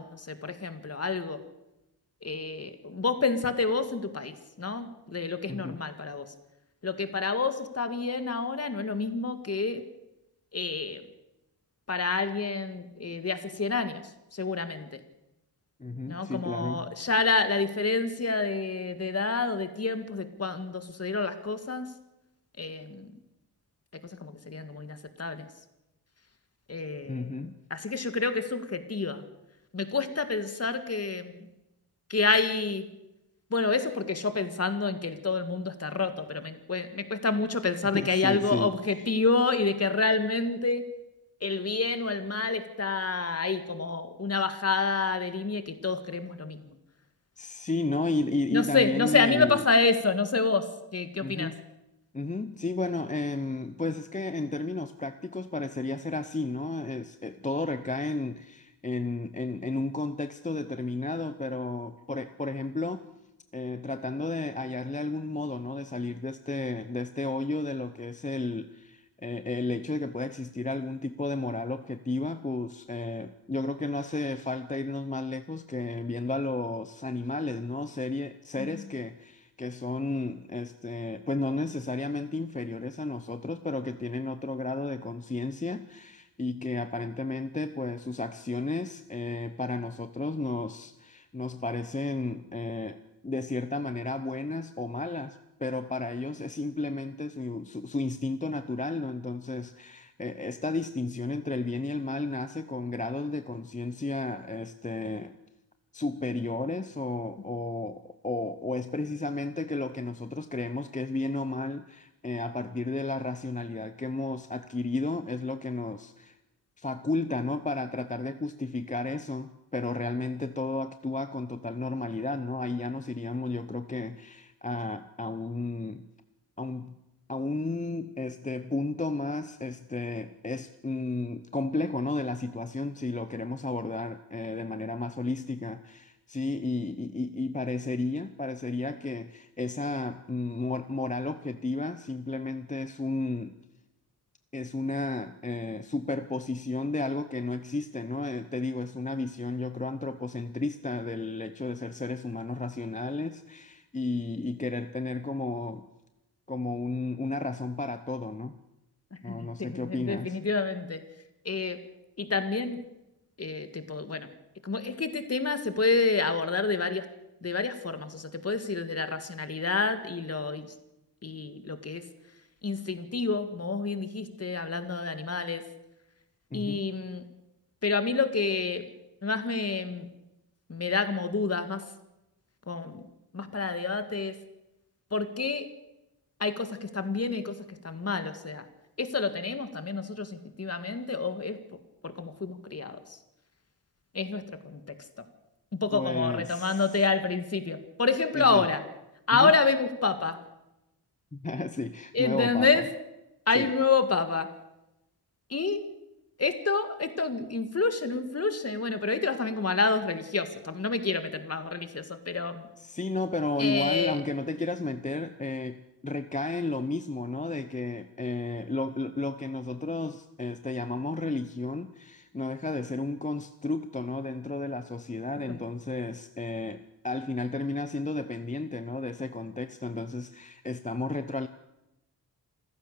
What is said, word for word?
no sé, por ejemplo, algo, eh, vos pensaste vos en tu país, ¿no? De lo que es uh-huh. normal para vos. Lo que para vos está bien ahora no es lo mismo que eh, para alguien eh, de hace cien años, seguramente. Uh-huh. ¿No? Sí, como claro. ya la, la diferencia de, de edad o de tiempos de cuando sucedieron las cosas, eh, hay cosas como que serían como inaceptables. Eh, uh-huh. Así que yo creo que es subjetiva. Me cuesta pensar que, que hay... Bueno, eso es porque yo pensando en que todo el mundo está roto, pero me, me cuesta mucho pensar de que hay sí, algo sí. objetivo y de que realmente el bien o el mal está ahí como una bajada de línea y que todos creemos lo mismo. Sí, ¿no? Y, y, no y sé, también, no sé, a mí me pasa eso, no sé vos, ¿qué, qué opinás? Uh-huh. Uh-huh. Sí, bueno, eh, pues es que en términos prácticos parecería ser así, ¿no? Es, eh, todo recae en, en, en, en un contexto determinado, pero por, por ejemplo... Eh, tratando de hallarle algún modo, ¿no? De salir de este, de este hoyo de lo que es el, eh, el hecho de que pueda existir algún tipo de moral objetiva, pues eh, yo creo que no hace falta irnos más lejos que viendo a los animales, ¿no? Serie, seres que, que son, este, pues no necesariamente inferiores a nosotros, pero que tienen otro grado de conciencia y que aparentemente, pues sus acciones eh, para nosotros nos, nos parecen... Eh, de cierta manera buenas o malas, pero para ellos es simplemente su, su, su instinto natural, ¿no? Entonces, eh, esta distinción entre el bien y el mal nace con grados de conciencia este, superiores o, o, o, o es precisamente que lo que nosotros creemos que es bien o mal eh, a partir de la racionalidad que hemos adquirido es lo que nos faculta, ¿no? Para tratar de justificar eso, pero realmente todo actúa con total normalidad, ¿no? Ahí ya nos iríamos, yo creo que a, a un, a un, a un este, punto más este, es, mm, complejo, ¿no? De la situación, si lo queremos abordar eh, de manera más holística, ¿sí? Y, y, y parecería, parecería que esa mor- moral objetiva simplemente es un... es una eh, superposición de algo que no existe, ¿no? Eh, te digo, es una visión, yo creo, antropocentrista del hecho de ser seres humanos racionales y, y querer tener como, como un, una razón para todo, ¿no? No, no sé sí, qué opinas. Definitivamente. Eh, y también, eh, tipo, bueno, como es que este tema se puede abordar de varias, de varias formas, o sea, te puedes ir desde la racionalidad y lo, y, y lo que es instintivo, como vos bien dijiste, hablando de animales. Uh-huh. Y, pero a mí lo que más me, me da como dudas, más, como, más para debate es por qué hay cosas que están bien y hay cosas que están mal. O sea, ¿eso lo tenemos también nosotros instintivamente o es por, por cómo fuimos criados? Es nuestro contexto. Un poco pues... como retomándote al principio. Por ejemplo, sí, ahora. Sí. Ahora uh-huh. vemos papa. Sí, ¿entendés? Papa. Hay sí. un nuevo papa. Y esto, esto influye, no influye. Bueno, pero ahí te vas también como a lados religiosos. No me quiero meter más religiosos, pero... Sí, no, pero eh... igual, aunque no te quieras meter, eh, recae en lo mismo, ¿no? De que eh, lo, lo que nosotros este, llamamos religión no deja de ser un constructo, ¿no? Dentro de la sociedad. Entonces... Eh, al final termina siendo dependiente, ¿no? De ese contexto, entonces estamos retroalimentando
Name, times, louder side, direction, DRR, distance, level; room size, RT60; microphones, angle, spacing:
voice 1, 0.0-1.4 2.2-6.3 6.8-9.8 10.5-11.0 11.9-14.0 14.3-14.9 16.1-21.9 22.6-23.1 24.2-25.5 26.7-27.4 27.7-29.2 29.7-31.5 32.1-32.9 33.5-40.9 41.4-46.7 48.5-50.7 50.9-51.5 78.6-78.9 159.3-161.0 161.5-161.8 162.2-162.8 163.4-164.3 164.6-167.0 167.4-170.7 171.2-172.0 172.6-175.6 176.5-177.2 177.8-178.8 179.2-180.1 180.7-181.8 182.7-183.0 183.3-184.3 185.1-185.7 186.4-188.6 189.0-191.6 192.0-193.2 194.1-194.8 195.7-198.8 199.3-200.4 202.1-202.8 203.5-204.5 205.5-205.8 206.4-212.7 213.6-214.2 225.5-225.6, left 4 dB, 35° left, 10 dB, 1.8 m, -28 dB
voice 2, 5.5-5.8 15.8-16.9 27.1-27.6 37.9-39.1 47.4-49.6 51.2-51.6 52.1-63.1 63.5-105.4 105.9-116.4 116.8-126.1 126.6-127.0 127.3-143.6 144.5-155.9 156.5-158.6 159.2-160.4 176.5-176.9 195.9-196.8 198.3-198.7 199.3-199.5 201.3-202.7 203.5-203.7 212.8-231.5, left 3 dB, 20° left, 11 dB, 0.7 m, -33 dB
27.0 x 15.0 x 6.7 m, 0.90 s
wide cardioid pair, 155°, 40 cm